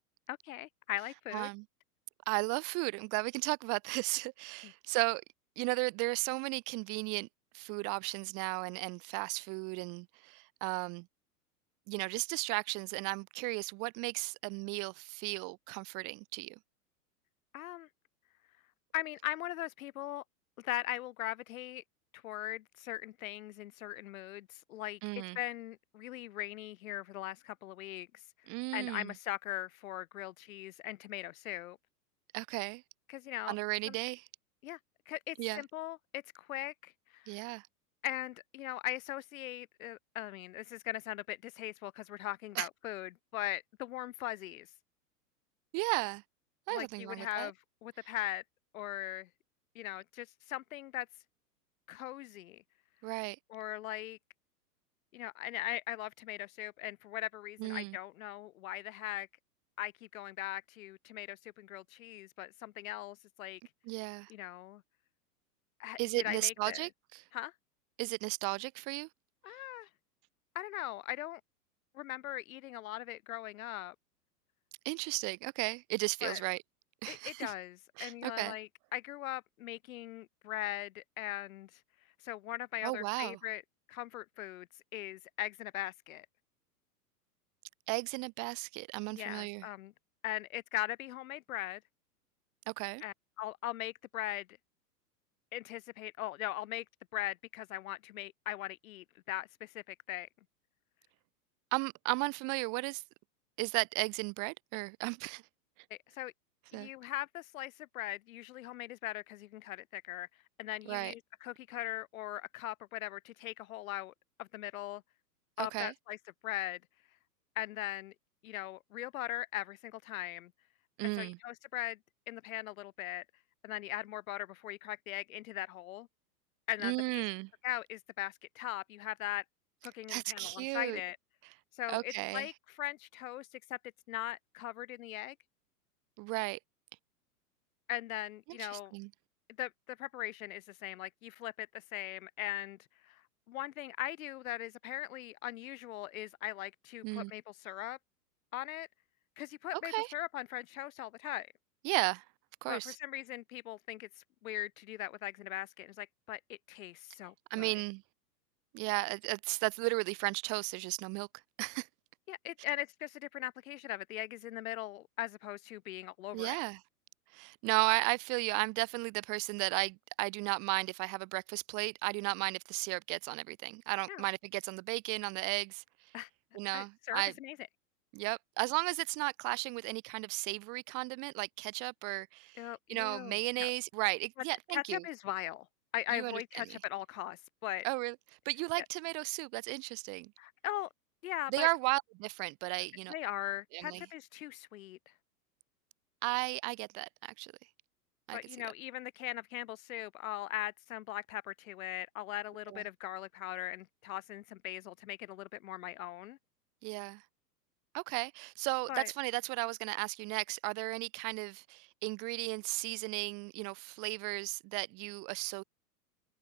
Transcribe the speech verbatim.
Okay, I like food. Um, I love food. I'm glad we can talk about this. Mm. So, you know, there there are so many convenient food options now and and fast food and um, you know, just distractions. And I'm curious, what makes a meal feel comforting to you? Um, I mean, I'm one of those people that I will gravitate toward certain things in certain moods. Like, it's Mm. been really rainy here for the last couple of weeks, and I'm a Mm. sucker for grilled cheese and tomato soup. Okay. 'Cause, you know, On a rainy some day? yeah, 'ca it's Yeah. simple, it's quick, Yeah. and, you know, I associate, uh, I mean, this is gonna sound a bit distasteful because 'cause we're talking about food, but the warm fuzzies, Yeah. There's like nothing you would wrong with that. have with a pet or, you know, just something that's cozy Right. or like, you know, and I I love tomato soup, and for whatever reason, I Mm. don't know why the heck I keep going back to tomato soup and grilled cheese, but something else, it's like, Yeah. you know, "Ha Is it did I make this?" nostalgic? Huh? Is it nostalgic for you? Ah, I don't know. I don't remember eating a lot of it growing up, Interesting, okay. It just feels but right. it it does, and, you know, Okay. like, I grew up making bread, and so one of my Oh, other wow. favorite comfort foods is eggs in a basket. Eggs in a basket, I'm Yes, unfamiliar. um, and it's gotta be homemade bread, Okay. and I'll I'll make the bread anticipate oh, no, I'll make the bread because I want to make I wanna eat that specific thing. I'm I'm unfamiliar, what is is that eggs in bread? Or, um, Eh, so so you have the slice of bread, usually homemade is better because you can cut it thicker, and then you right. use a cookie cutter or a cup or whatever to take a hole out of the middle of that Okay. slice of bread, and then, you know, real butter every single time. And so you Mm. toast the bread in the pan a little bit, and then you add more butter before you crack the egg into that hole, and then the piece you Mm. took out is the basket top. You have that cooking in the That's pan alongside cute. it. So it's Okay. like French toast, except it's not covered in the egg. Right. And then, you know, Interesting. the the preparation is the same, like, you flip it the same, and one thing I do that is apparently unusual is I like to put Mm. maple syrup on it, because you put maple Okay. syrup on French toast all the time, Yeah, of but for course. some reason, people think it's weird to do that with eggs in a basket, it's like, "But it tastes so I good." mean, yeah, it it's that's literally French toast, there's just no milk. Yeah, it and it's just a different application of it, the egg is in the middle as opposed to being all over it. Yeah. No, I I feel you. I'm definitely the person that I I do not mind if I have a breakfast plate. I do not mind if the syrup gets on everything. I don't No, mind if it gets on the bacon, on the eggs, you uh, know. syrup I is amazing. Yep. As long as it's not clashing with any kind of savory condiment like ketchup or, Oh, you know, ew, no. mayonnaise. Right. Ex Yeah, Ketch thank ketchup you. is vile. I I You avoid understand ketchup me. at all costs, but Oh, really? But you yeah like tomato soup. That's interesting. oh, yeah, They but are wildly different, but I, you know, they are. Ketchup family. is too sweet, I I get that actually. I but, could you see know, that. even the can of Campbell's soup, I'll add some black pepper to it, I'll add a little bit Okay. of garlic powder and toss in some basil to make it a little bit more my own, Yeah. Okay. So that's but funny. That's what I was going to ask you next. Are there any kind of ingredients, seasoning, you know, flavors that you associate?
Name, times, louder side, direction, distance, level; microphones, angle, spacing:
voice 1, 0.3-1.5 4.6-4.7 17.5-17.9 18.9-20.2 20.6-21.8 22.2-25.0 25.4-28.1 28.7-31.8 33.1-33.6 33.9-34.0 34.6-34.8 35.1-37.4 38.0-44.7 46.7-48.4 48.7-49.3 49.8-51.1 51.9-52.6 53.5-54.2 55.1-59.3 59.8-63.6 64.3-64.8 65.8-66.8 67.3-67.5 69.4-69.9 70.5-71.4 71.9-74.0 76.2-76.4 77.1-81.7 82.2-83.6 83.9-84.7 84.9-86.3 89.1-89.9 90.2-91.8 93.0-94.5 95.5-96.8 97.1-100.3 106.1-106.3 106.7-110.3 110.6-114.1 114.4-115.0 115.6-116.2 116.4-116.8 117.6-118.1 118.4-120.5 121.2-122.0 122.3-123.2 123.6-126.1 126.7-127.2 127.6-129.4 129.8-131.2 131.7-133.8 134.1-135.4 137.9-138.9 139.6-142.8 143.0-143.2 143.5-148.0 148.5-148.9 149.4-151.5 152.7-157.8 162.3-166.6 174.1-174.2 176.1-176.3 176.7-177.6 182.6-183.7 184.7-185.7 185.9-187.9 188.8-188.9 190.4-190.9 191.2-191.7 193.1-195.0 198.3-206.4 208.9-209.1, left 15 dB, 55° left, 5.7 m, -40 dB
voice 2, 1.3-1.6 2.3-5.2 5.6-7.3 7.5-11.1 11.9-16.6 25.0-25.4 28.5-29.1 32.3-32.8 33.5-34.3 35.4-35.6 37.3-37.6 42.6-42.7 45.7-46.2 46.7-47.5 53.0-53.4 57.6-58.0 63.8-64.3 66.0-66.9 68.0-69.1 74.8-76.6 77.0-77.5 78.0-78.5 82.8-83.4 87.9-89.7 92.7-93.0 101.7-103.0 103.6-105.4 106.7-106.9 110.9-111.1 115.6-115.9 121.0-121.4 126.8-127.5 130.1-131.0 131.9-132.5 136.2-136.6 138.5-139.1 147.0-147.3 149.7-150.1 151.8-152.2 152.6-152.9 157.5-158.0 158.7-161.3 161.6-161.9 166.3-166.8 167.3-175.8 176.5-177.3 178.1-182.6 182.9-185.0 186.1-186.4 187.8-188.1 188.5-190.3 191.5-193.1 193.7-194.0 196.2-197.5 198.3-198.4 202.7-202.8 206.8-207.2 207.9-215.6, right 30 dB, 40° right, 2.4 m, -35 dB
hypercardioid pair, 115°, 48 cm